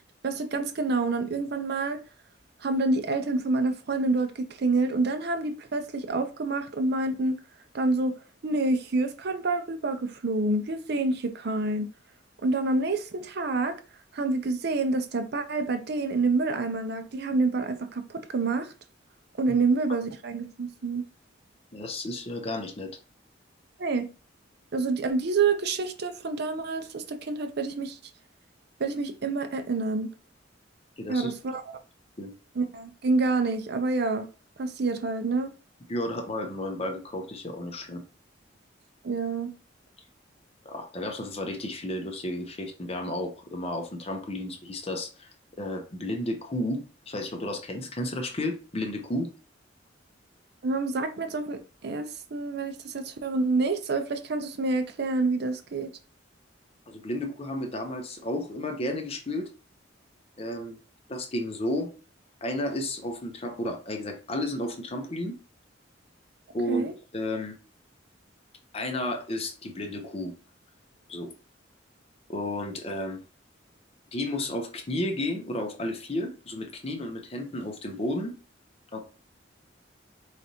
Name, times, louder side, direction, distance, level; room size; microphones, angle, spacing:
voice 1, 0.2-2.0 2.6-7.4 7.7-8.2 8.4-11.9 12.4-13.8 14.1-18.7 19.4-21.0 23.8-24.1 24.7-28.0 28.8-30.1 31.1-31.8 32.6-34.3 34.6-35.5 39.0-39.5 50.6-55.9 66.7-66.9, right 3 dB, 60° right, 0.6 m, -27 dB
voice 2, 21.7-22.9 31.0-31.3 32.2-32.3 35.9-38.0 40.6-45.3 45.6-49.3 56.9-59.5 60.4-60.7 61.1-61.9 62.4-65.4 66.5-66.9 67.1-67.5 68.7-70.3 71.1-71.3 72.3-73.2 74.1-78.3 78.9-79.0, left 1 dB, 30° left, 0.8 m, -32 dB
3.9 x 3.3 x 2.8 m
head